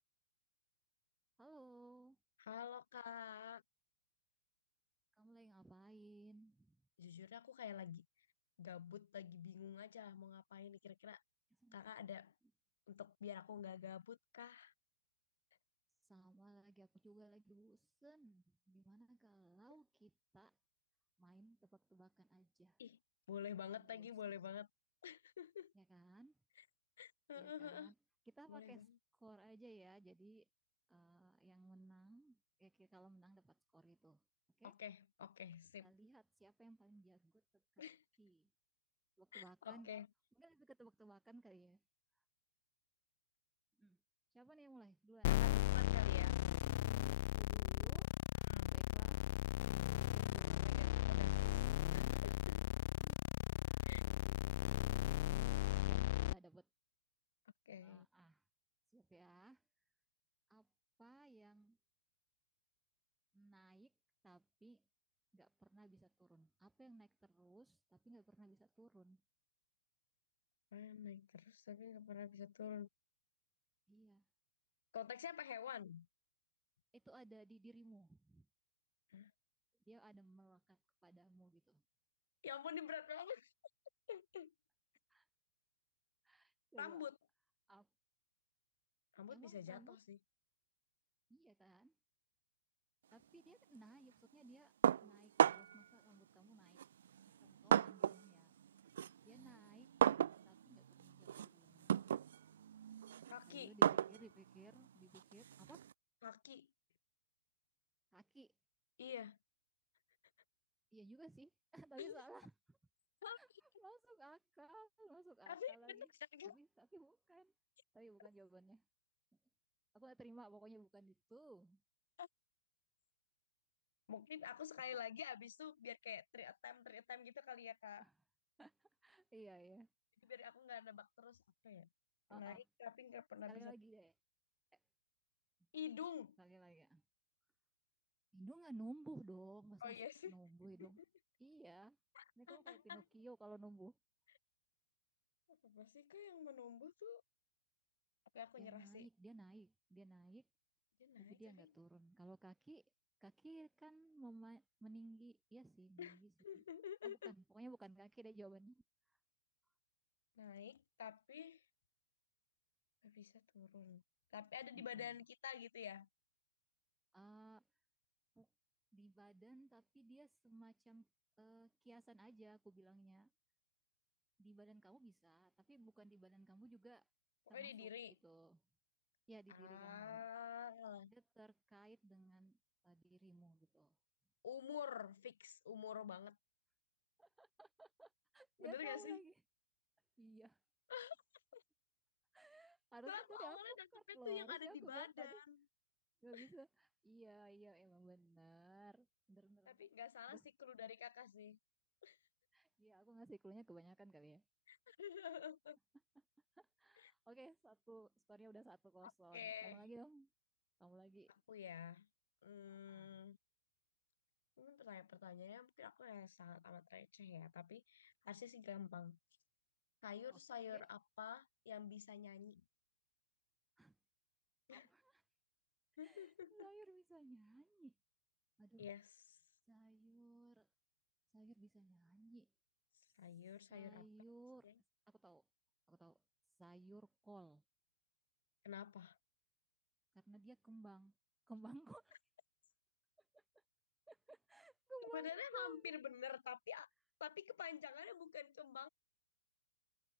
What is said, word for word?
Halo, Halo Kak, kamu lagi ngapain? jujurnya aku kayak lagi gabut, lagi bingung aja mau ngapain nih. Kira-kira Kakak ada untuk biar aku nggak gabut kah? Sama lagi, aku juga lagi bosen. Gimana kalau kita main tebak-tebakan aja? Ih, boleh banget lagi, boleh Bosen, banget. ya kan? Ya kan? Kita Boleh pakai banget. skor aja ya. Jadi eh, yang menang, ya ki- kalau menang dapat skor itu. Oke? Oke, oke, Kita sip. lihat siapa yang paling jago teka-teki. Tebak-tebakan. Oke, Mungkin lebih ke tebak-tebakan kali ya. Hmm. Siapa nih yang mulai? Duluan. kakak duluan kali ya. Dapat. Oke, Ah, ah. Siap ya. Apa yang naik tapi nggak pernah bisa turun? Apa yang naik terus tapi nggak pernah bisa turun? mana naik terus tapi nggak pernah bisa turun. Iya, Konteksnya apa hewan? itu ada di dirimu. Hah? Dia ada melekat kepadamu gitu. Ya ampun, ini berat banget. Coba, Rambut, ap- rambut bisa emang jatuh rambut? sih. Iya kan? Tapi dia kan naik, maksudnya dia naik terus. Masa rambut kamu naik? Kan kau panjangnya. Dia naik tapi nggak pernah bisa turun. Kaki, Ayo dipikir, dipikir, dipikir. Apa? kaki. Kaki. Iya. Iya juga sih, tapi salah. Masuk akal, masuk Tapi akal lagi. bener kan? Tapi tapi bukan, tapi bukan jawabannya. Aku gak terima, pokoknya bukan itu. Mungkin aku sekali lagi abis itu biar kayak three attempt, three attempt gitu kali ya Kak. Iya ya. Jadi biar aku nggak nebak terus apa ya. Uh -uh. Naik tapi nggak pernah Sekali bisa. lagi deh. Hidung. Sekali lagi ya. Hidung nggak numbuh dong, masa oh, iya sih. numbuh hidung. Iya, ini kamu kayak Pinocchio kalau numbuh. Apa sih Kak yang menumbuh tuh? Tapi aku dia nyerah naik, sih. Dia naik, dia naik, dia naik tapi dia nggak tapi... turun. Kalau kaki, kaki kan meninggi, iya sih, meninggi sih. Oh, bukan, pokoknya bukan kaki deh jawabannya. Naik tapi nggak bisa turun. Tapi ada di badan hmm. kita gitu ya? Uh, di badan tapi dia semacam uh, kiasan aja aku bilangnya. Di badan kamu bisa, tapi bukan di badan kamu juga termasuk oh, di diri. Gitu. Ya di diri ah. kamu. Dia terkait dengan uh, dirimu gitu. Umur fix, umur banget. Bener gak, gak sih? Lagi. Iya. Harusnya tuh awalnya nangkepnya tuh yang ada di badan. Gak bisa. Iya, iya emang benar. Bener, bener. Tapi gak salah sih clue dari kakak sih. Iya, aku ngasih clue-nya kebanyakan kali ya. Oke, satu skornya udah satu kosong. Okay. Kamu lagi dong. Kamu lagi. Aku ya. Hmm. Mungkin pertanyaan-pertanyaannya mungkin aku yang sangat amat receh ya, tapi harusnya sih gampang. Sayur-sayur okay. apa yang bisa nyanyi? Sayur bisa nyanyi? Aduh. Yes. Sayur, sayur bisa nyanyi. Sayur, sayur, sayur apa? Aku tahu, aku tahu. Sayur kol. Kenapa? Karena dia kembang, kembang kol. Sebenarnya hampir bener, tapi tapi kepanjangannya bukan kembang.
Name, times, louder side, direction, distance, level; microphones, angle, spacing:
voice 1, 1.4-2.2 5.2-6.8 11.6-11.8 16.1-20.6 21.2-22.8 23.7-24.1 25.7-26.3 27.3-27.9 28.3-28.9 29.2-30.5 30.9-34.2 34.6-34.7 35.8-37.3 38.2-38.5 39.2-39.9 40.4-41.8 43.8-44.0 44.3-45.8 47.4-48.1 48.3-49.3 49.8-51.2 53.0-53.2 53.6-56.7 57.8-58.4 58.9-59.6 60.5-60.7 61.0-61.8 63.3-63.9 64.2-64.8 65.3-69.2 73.9-74.2 76.9-78.5 79.9-81.8 85.1-85.3 86.2-87.0 87.7-87.9 89.3-90.0 91.3-91.9 93.1-94.8 95.0-96.8 97.4-98.6 99.2-99.9 100.4-102.3 103.5-105.9 108.1-108.5 110.9-112.8 113.3-116.1 116.4-117.5 117.9-118.8 119.9-121.8 128.0-128.1 128.6-129.9 132.3-132.6 133.5-134.1 136.4-137.0 138.3-140.0 140.2-141.0 141.4-142.0 142.4-144.0 148.6-150.5 151.2-152.8 153.2-156.6 157.0-159.2 164.7-165.1 167.1-167.6 168.4-168.5 168.9-171.1 171.4-173.3 174.4-177.0 177.5-177.9 178.2-178.6 179.3-180.2 181.1-182.6 182.8-183.9 187.2-189.3 190.2-190.6 192.3-195.4 196.2-199.9 200.3-200.5 202.5-204.4 206.6-210.3 210.8-211.3 212.7-213.2 220.3-220.4 220.7-220.9 223.8-224.0 224.7-225.2 226.0-227.9 228.6-228.9 229.7-230.7 231.3-232.5 233.7-234.7 235.1-235.4 235.9-236.2 236.6-237.6 240.1-241.1 241.5-242.2 243.3-243.6 244.1-245.9, right 2 dB, 5° right, 0.8 m, -60 dB
voice 2, 2.4-3.6 7.0-8.0 8.6-11.2 11.7-12.3 12.9-14.7 22.8-23.0 23.3-24.7 25.0-25.7 26.6-26.7 27.0-27.9 28.5-28.9 34.6-35.9 37.8-38.0 39.3-40.1 45.3-46.4 48.5-48.8 50.6-51.6 51.9-52.6 53.8-54.0 57.7-58.1 70.7-72.9 74.9-76.1 79.1-79.3 82.4-83.5 84.1-84.5 86.8-87.2 89.1-90.2 103.3-103.7 106.2-106.7 109.0-109.4 112.0-112.2 113.2-113.4 115.5-116.1 116.3-116.6 122.2-122.3 124.1-128.1 130.3-131.4 131.6-131.9 132.3-133.7 135.7-136.4 139.8-140.3 142.1-143.0 145.6-147.2 148.3-149.1 151.0-151.4 156.0-157.3 160.4-161.6 163.0-164.0 164.3-166.1 177.5-178.2 179.5-181.1 184.4-186.4 188.6-189.2 190.9-191.2 191.5-191.6 193.1-193.7 194.1-195.6 196.3-196.5 199.7-201.6 202.0-202.2 204.7-205.8 207.0-207.1 209.0-209.8 211.5-212.1 212.4-213.4 214.6-219.2 220.0-222.6 224.7-224.9 226.0-226.7 228.8-229.4 233.2-234.1 234.6-234.7 238.6-239.2 245.1-246.9 247.2-248.9, left 9 dB, 60° left, 2.7 m, -49 dB
sound 1, 45.2-56.3, left 17 dB, 35° left, 0.5 m, -36 dB
sound 2, 94.8-95.9 96.8-98.3 98.6-105.9, right 9 dB, 60° right, 0.5 m, -36 dB
hypercardioid pair, 175°, 0 cm